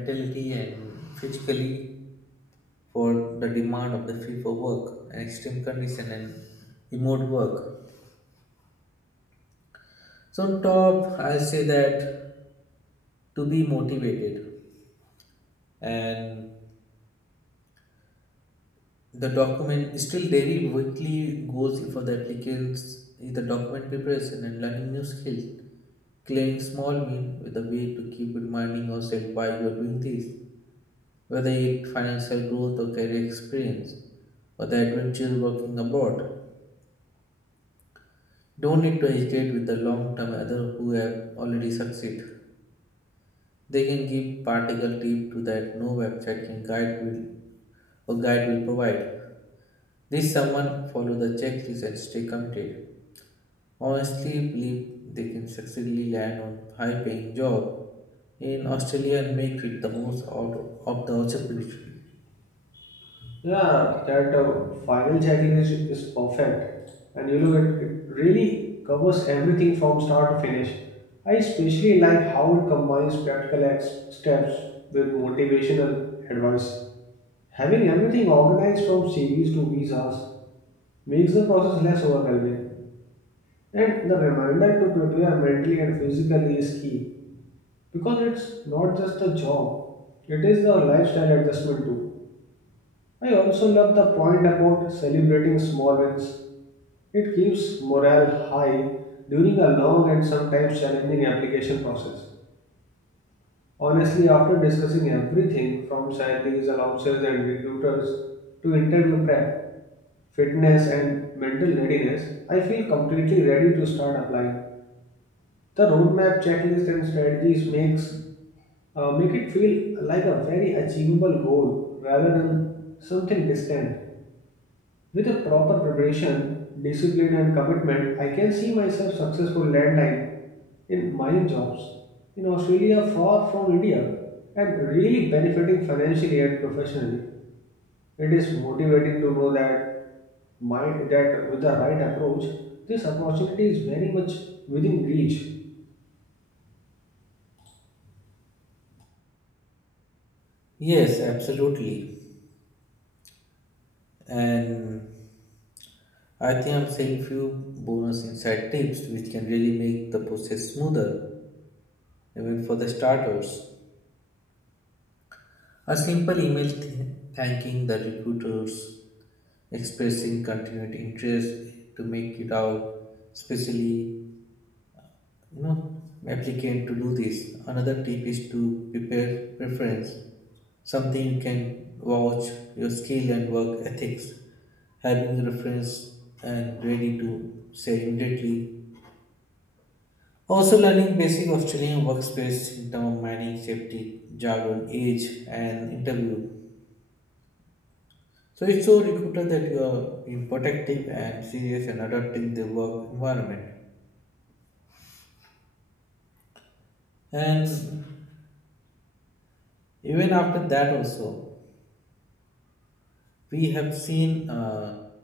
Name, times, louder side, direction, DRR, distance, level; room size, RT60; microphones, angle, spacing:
voice 1, 0.0-1.8 2.9-4.8 5.1-6.3 6.9-7.5 10.3-12.1 13.4-14.3 15.8-16.4 19.1-25.4 26.3-30.2 31.3-33.8 34.6-36.2 38.6-42.3 43.7-47.2 48.1-49.0 50.1-52.7 53.8-54.8 55.1-57.6 58.4-61.7 62.8-63.3 150.8-152.0 154.3-155.0 156.4-161.1 162.4-163.6 165.9-167.1 167.3-168.9 169.7-171.6 172.0-172.8 173.5-174.1 175.5-175.9 176.2-180.1 180.9-181.7 182.0-184.3 185.0-186.0 186.4-187.4 187.7-188.6 190.5-196.4 198.6-203.6 207.3-207.9 210.0-211.4 213.5-214.9, left 1 dB, 15° left, 0 dB, 2.2 m, -26 dB
voice 2, 63.4-66.7 67.1-68.6 68.8-70.7 71.2-74.6 74.9-76.7 77.5-80.2 81.1-82.6 83.7-87.0 87.9-89.7 90.3-92.0 93.2-96.3 97.1-98.9 99.3-102.2 103.8-108.1 108.6-109.5 110.4-114.6 115.8-118.2 118.9-122.6 123.0-124.0 125.1-130.2 130.9-131.9 132.4-134.1 134.6-137.2 138.2-139.8 140.6-142.5 142.9-144.4 144.7-145.4, left 1 dB, 40° left, 1 dB, 1.5 m, -21 dB
12.0 x 8.0 x 7.2 m, 0.94 s
head